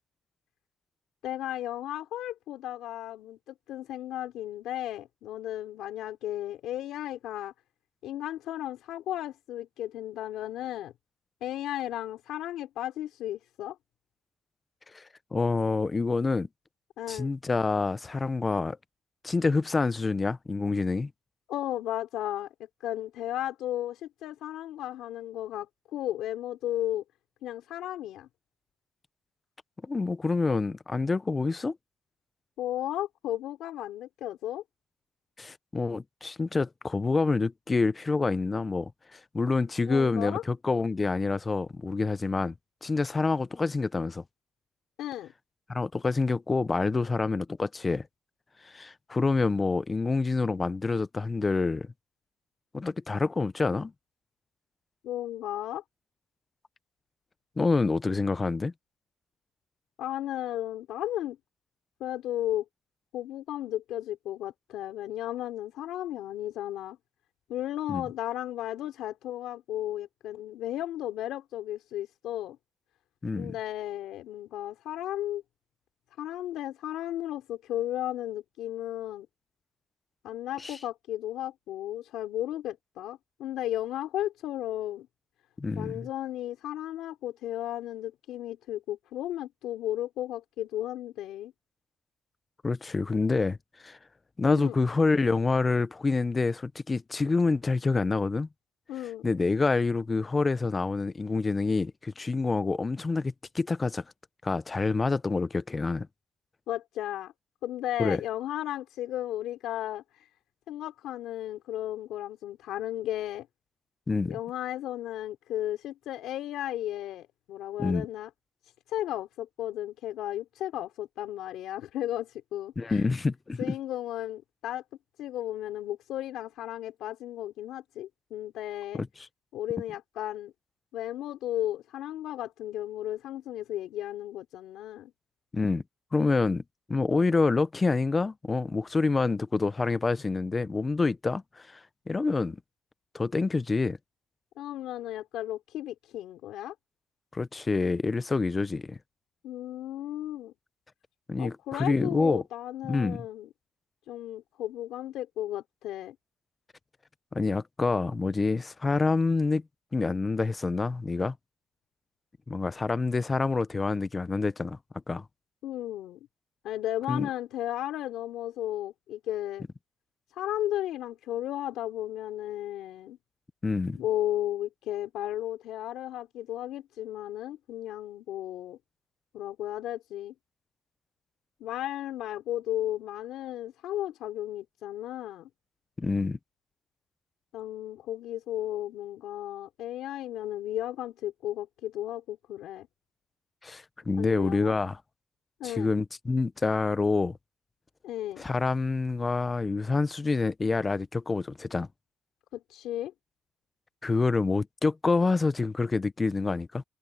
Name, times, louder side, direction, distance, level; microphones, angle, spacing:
voice 1, 1.2-7.5 8.0-10.9 11.4-13.8 17.0-17.3 21.5-22.5 22.8-27.0 27.4-28.3 32.6-34.6 39.9-40.4 45.0-45.3 55.0-55.8 60.0-61.4 62.0-62.6 63.1-67.0 67.5-72.6 73.3-75.4 76.2-79.3 80.2-85.1 85.8-91.5 94.5-94.8 98.9-99.3 106.7-107.3 107.6-110.0 110.7-113.5 114.3-118.3 118.9-123.0 123.6-124.8 125.2-129.0 129.5-130.5 130.9-135.1 144.6-146.7 149.4-150.5 151.4-153.5 154.1-156.2 165.6-166.2 166.6-169.6 170.3-173.2 174.0-178.8 179.3-180.3 181.6-185.5 187.5-192.9 194.2-194.8 195.6-195.9 198.0-198.5 202.5-203.1, left 13 dB, 85° left, 3.9 m, -34 dB
voice 2, 15.3-16.5 17.1-18.8 19.2-21.1 29.8-31.8 35.4-42.5 42.8-44.2 45.7-48.1 48.6-51.9 52.7-53.9 57.6-58.7 67.9-68.0 73.2-73.5 80.6-80.8 85.6-86.1 92.6-93.6 93.8-94.0 94.4-98.5 99.2-104.0 104.4-106.1 108.0-108.2 114.1-114.4 117.8-118.1 122.8-123.7 129.0-129.1 135.5-135.8 136.1-136.6 136.9-141.8 142.1-142.6 143.1-144.0 147.3-149.0 151.3-152.4 152.8-153.3 157.3-159.6 159.9-161.4 162.5-164.8 165.1-165.2 167.1-167.3 173.6-174.0 186.0-186.4 193.6-195.0 195.6-197.4 198.4-201.9 204.0-206.8, left 3 dB, 25° left, 0.7 m, -27 dB
cardioid pair, 90°, 0 cm